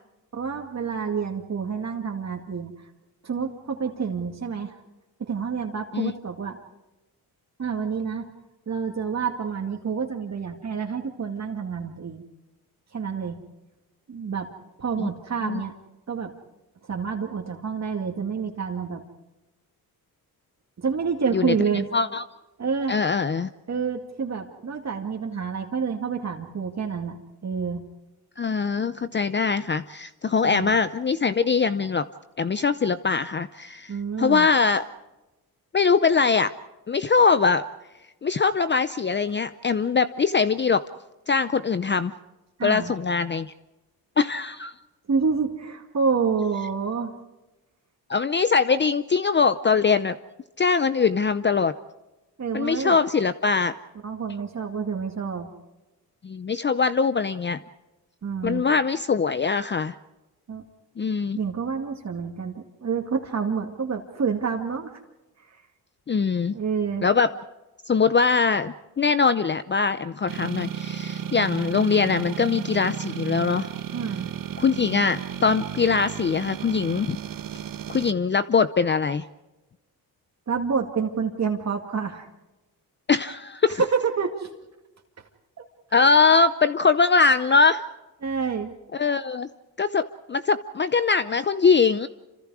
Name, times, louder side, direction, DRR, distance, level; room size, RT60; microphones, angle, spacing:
voice 1, 0.3-2.9 3.2-4.8 5.2-6.6 7.6-8.2 8.7-12.2 12.9-13.4 14.1-14.5 14.8-15.7 16.1-16.3 16.8-19.0 20.8-21.9 22.6-22.9 23.7-27.2 27.4-27.8 30.4-30.8 33.9-34.5 42.6-42.9 45.1-47.1 52.4-53.0 54.0-55.5 58.2-58.7 60.5-60.6 61.4-64.9 65.4-65.6 66.5-67.1 73.9-74.3 80.5-82.3 83.7-84.5 85.6-85.7 88.2-88.7, right 6 dB, 40° right, 1 dB, 2.2 m, -28 dB
voice 2, 21.9-22.2 22.9-23.5 28.4-32.0 32.4-33.9 34.2-34.8 35.7-36.5 36.9-37.6 38.2-40.8 41.3-42.1 42.6-43.5 44.2-44.7 48.1-50.2 50.6-51.7 52.5-53.7 56.2-57.6 58.4-60.0 61.0-61.4 66.1-66.6 67.0-67.3 67.9-73.7 74.6-77.2 77.9-79.2 83.1-83.8 85.9-87.8 88.9-89.5 89.8-92.1, left 5 dB, 30° left, 12 dB, 0.7 m, -22 dB
sound 1, 70.3-78.1, right 9 dB, 60° right, 1.3 m, -34 dB
27.5 x 26.0 x 4.9 m, 1.1 s
cardioid pair, 90°, 39 cm